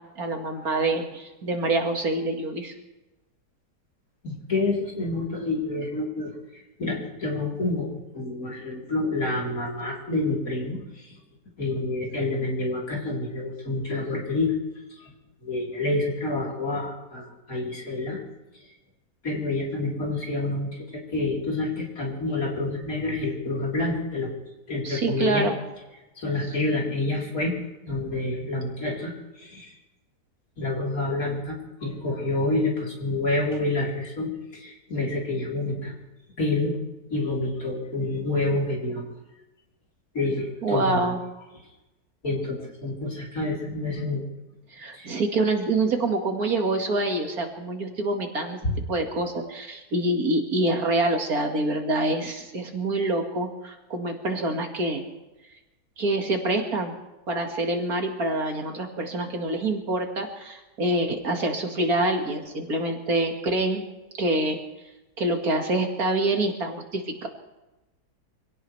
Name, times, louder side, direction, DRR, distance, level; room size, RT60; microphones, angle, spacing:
voice 1, 0.0-2.7 24.8-25.5 40.6-41.2 44.7-48.6 48.9-55.0 56.0-57.0 57.3-63.9 64.2-64.6 65.2-67.3, right 2 dB, 60° right, 3 dB, 2.3 m, -26 dB
voice 2, 4.2-6.3 6.8-11.2 11.6-14.5 15.4-18.2 19.2-24.3 24.7-25.5 26.2-27.5 27.9-29.1 29.4-29.7 30.6-35.9 36.4-36.8 37.1-39.1 40.1-41.1 42.2-44.2 44.9-45.1 48.6-48.7, left 2 dB, 55° left, -3 dB, 4.1 m, -28 dB
25.5 x 17.0 x 3.3 m, 1.0 s
omnidirectional pair, 1.8 m